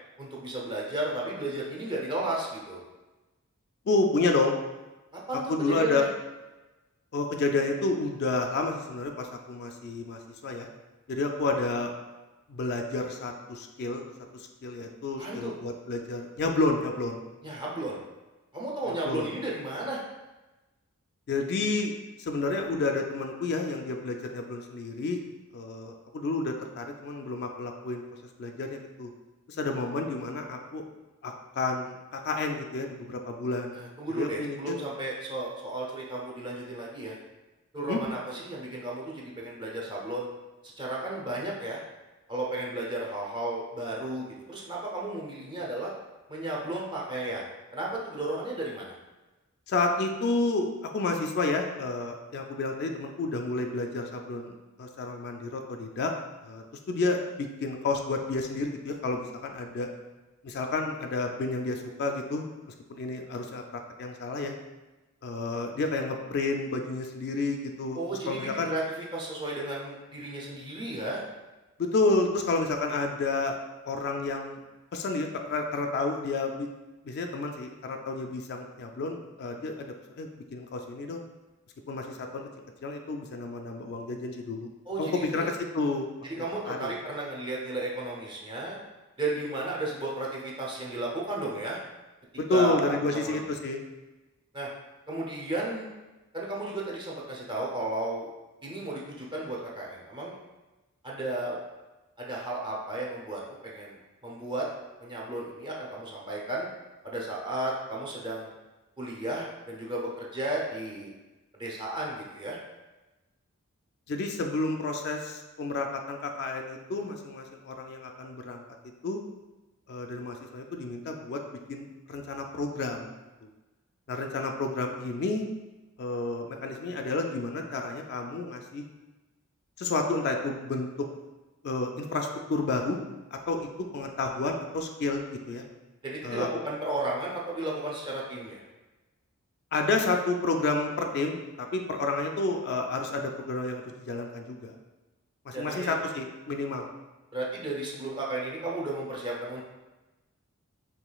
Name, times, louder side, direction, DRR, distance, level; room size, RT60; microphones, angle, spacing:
voice 1, 0.2-2.8 5.1-6.1 15.2-15.5 17.4-18.0 18.5-20.0 33.7-37.2 37.7-40.3 40.8-41.8 42.3-45.9 46.3-48.9 67.9-71.2 84.9-85.5 86.4-88.8 89.2-91.8 92.5-93.6 94.5-94.7 95.1-95.9 96.3-98.3 98.6-100.4 101.0-101.6 102.2-104.7 105.0-106.7 107.0-108.5 109.0-111.1 111.5-112.6 136.0-138.6 145.5-145.9 147.3-149.6, right 2 dB, 20° right, -3 dB, 0.7 m, -34 dB
voice 2, 3.9-4.6 5.5-6.0 7.1-10.7 11.1-11.9 12.5-14.0 14.3-17.2 19.0-19.3 21.3-21.9 22.2-25.2 25.5-28.0 28.4-29.1 29.5-30.8 31.2-33.8 34.2-34.7 37.9-38.0 49.7-56.1 56.4-59.9 60.4-63.6 64.0-64.5 65.2-68.0 68.3-68.7 71.8-73.5 73.9-74.6 74.9-76.7 77.0-79.9 80.2-81.2 81.9-82.5 82.8-84.7 85.0-86.1 86.4-87.0 92.4-93.8 114.1-118.6 119.0-119.2 119.9-121.4 121.7-123.1 124.1-125.5 126.0-128.8 129.8-130.9 131.6-133.0 133.3-133.6 133.9-135.6 136.2-136.5 139.7-144.7 145.5-146.9, left 3 dB, 50° left, 4 dB, 0.3 m, -30 dB
4.9 x 3.1 x 2.3 m, 1.1 s
head